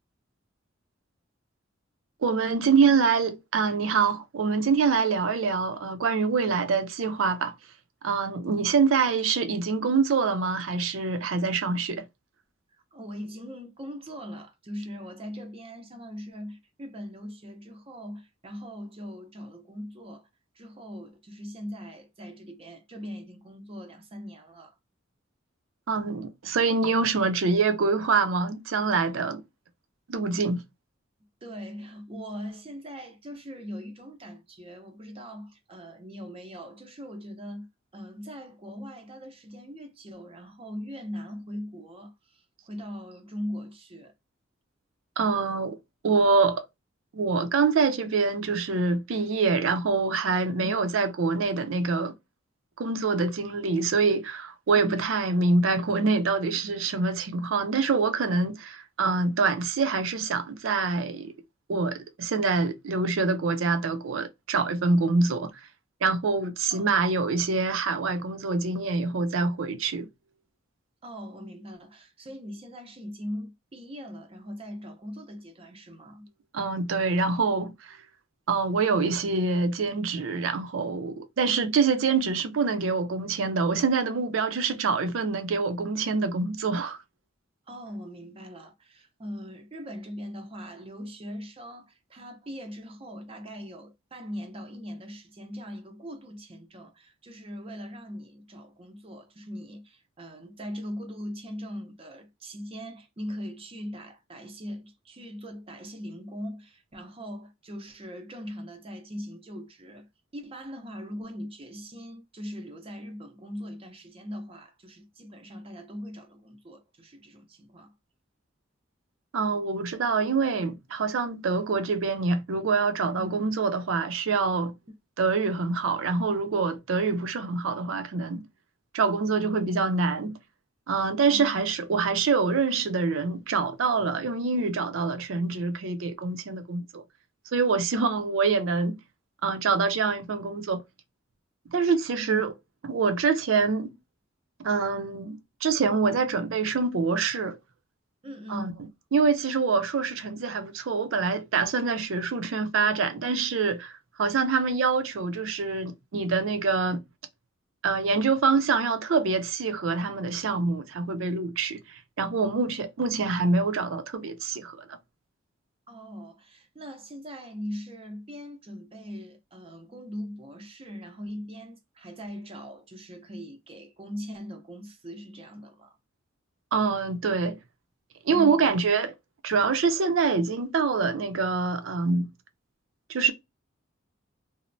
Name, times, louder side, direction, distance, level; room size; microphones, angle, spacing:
voice 1, 2.2-7.5 8.0-12.1 25.9-29.4 30.1-30.6 45.2-45.8 46.0-46.6 47.1-52.1 52.8-61.3 61.7-65.5 66.0-70.1 76.5-78.0 78.5-87.0 119.3-124.7 125.2-128.5 128.9-130.4 130.9-137.0 137.5-139.0 139.4-140.8 141.7-142.5 142.9-144.0 144.6-147.6 148.5-148.7 149.1-153.9 154.2-157.0 157.8-165.0 176.7-177.6 178.3-179.1 179.4-182.3 183.1-183.3, right 4 dB, 80° right, 0.5 m, -25 dB
voice 2, 12.7-20.3 20.5-24.8 30.3-30.5 31.4-37.7 37.9-44.1 50.6-50.7 54.8-55.0 66.7-66.9 71.0-76.3 87.7-110.1 110.3-117.9 123.2-123.3 131.3-131.6 137.9-138.2 142.2-142.5 148.2-148.7 165.9-176.0 178.3-178.8, equal, 30° right, 0.5 m, -40 dB
3.0 x 2.0 x 2.5 m
head